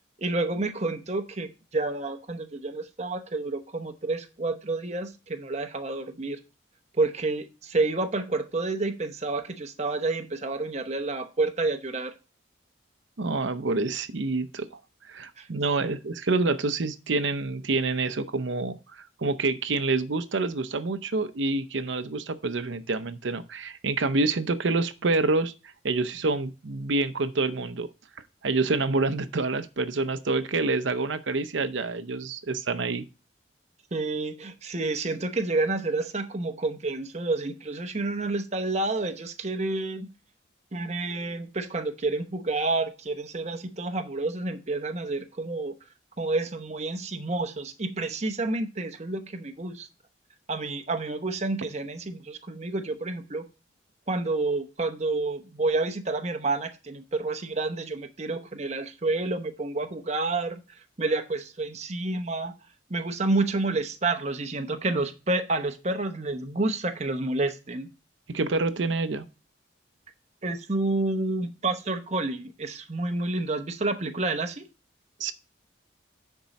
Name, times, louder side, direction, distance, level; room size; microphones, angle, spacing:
voice 1, 0.2-6.4 7.0-12.1 15.4-15.5 15.8-16.0 33.9-40.1 40.7-45.7 46.2-49.9 50.5-53.5 54.1-60.6 61.0-62.5 62.9-67.9 70.4-74.6, right 2 dB, 35° right, 0.9 m, -29 dB
voice 2, 13.2-27.9 28.4-33.0 68.3-69.2 75.2-75.3, right 3 dB, 75° right, 0.7 m, -27 dB
10.5 x 4.6 x 4.1 m
head